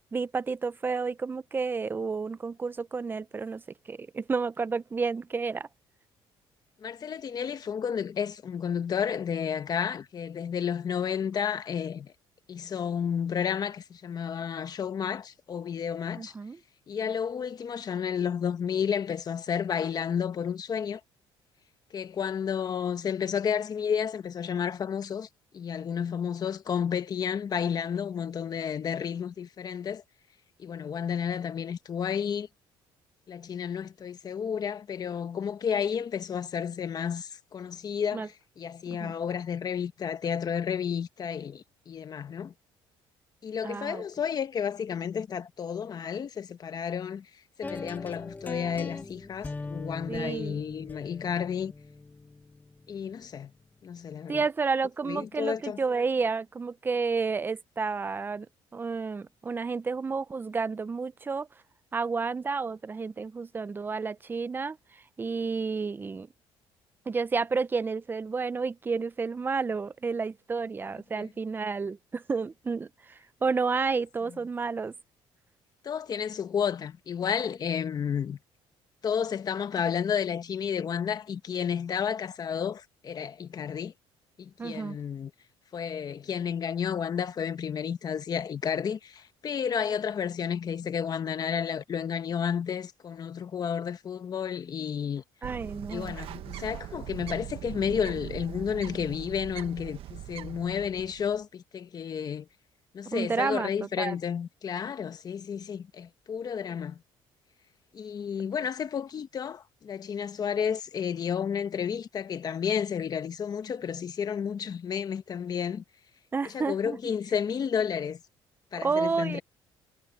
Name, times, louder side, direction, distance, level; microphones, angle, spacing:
voice 1, 0.1-5.7 16.2-16.6 38.1-38.3 39.0-39.1 43.6-44.0 50.1-50.6 54.3-58.5 58.7-61.5 61.9-66.3 67.1-74.9 84.6-85.0 95.4-96.2 103.1-104.2 116.3-117.0 118.8-119.4, right 4 dB, 20° right, 0.6 m, -31 dB
voice 2, 6.8-12.1 12.5-16.3 16.9-21.0 21.9-25.3 25.5-30.0 30.6-32.5 33.3-42.5 43.4-47.3 47.6-51.7 52.9-53.5 53.8-54.4 55.1-55.8 71.2-71.3 75.8-78.4 79.0-83.9 84.4-85.3 85.7-95.2 95.9-102.5 102.9-107.0 107.9-115.8 116.4-118.2 118.7-119.4, left 7 dB, 40° left, 1.3 m, -31 dB
sound 1, 47.6-53.6, left 3 dB, 15° left, 1.3 m, -41 dB
Bird, 95.4-101.4, right 13 dB, 70° right, 1.2 m, -41 dB
cardioid pair, 110°, 10 cm